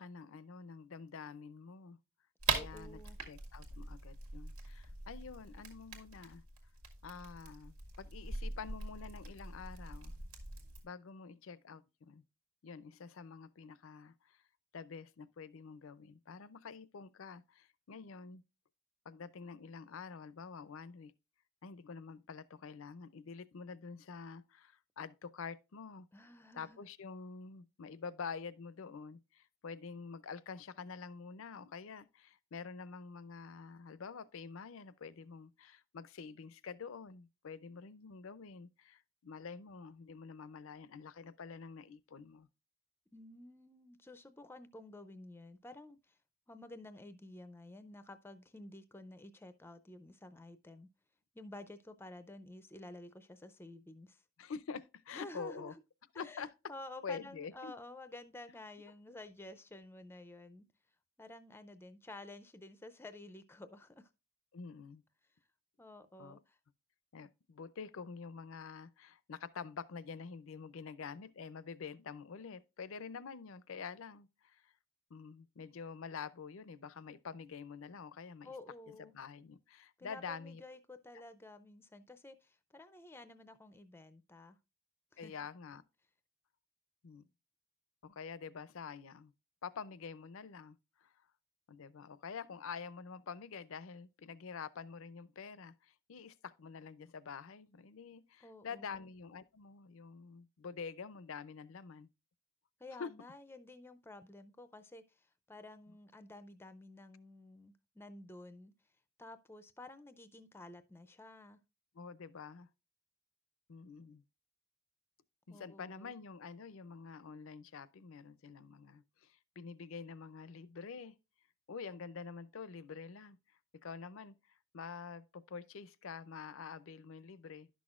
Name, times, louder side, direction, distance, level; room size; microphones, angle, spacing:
voice 1, 0.0-2.0 2.5-3.0 3.3-6.4 7.0-10.1 10.8-12.2 12.6-14.4 14.7-18.4 19.0-21.1 21.6-26.1 26.5-42.5 54.4-55.7 56.2-56.5 57.0-57.7 64.5-65.0 66.2-66.4 67.1-74.7 75.1-78.5 79.0-80.6 85.2-85.8 87.0-87.3 88.0-89.3 89.6-91.1 91.7-102.1 103.0-103.1 111.9-112.7 113.7-114.2 115.5-121.2 121.7-123.4 123.8-127.7, left 5 dB, 65° left, 0.5 m, -47 dB
sound 1, 2.4-10.8, right 4 dB, 85° right, 1.9 m, -42 dB
voice 2, 2.5-3.2 26.1-26.8 43.1-46.2 46.5-50.9 51.3-54.2 55.1-55.8 56.1-60.7 61.2-64.1 65.8-66.6 78.4-79.1 80.0-84.6 85.1-85.3 98.4-99.0 102.8-108.7 109.2-111.6 115.5-116.1, left 2 dB, 10° left, 0.4 m, -52 dB
11.5 x 6.2 x 2.4 m
head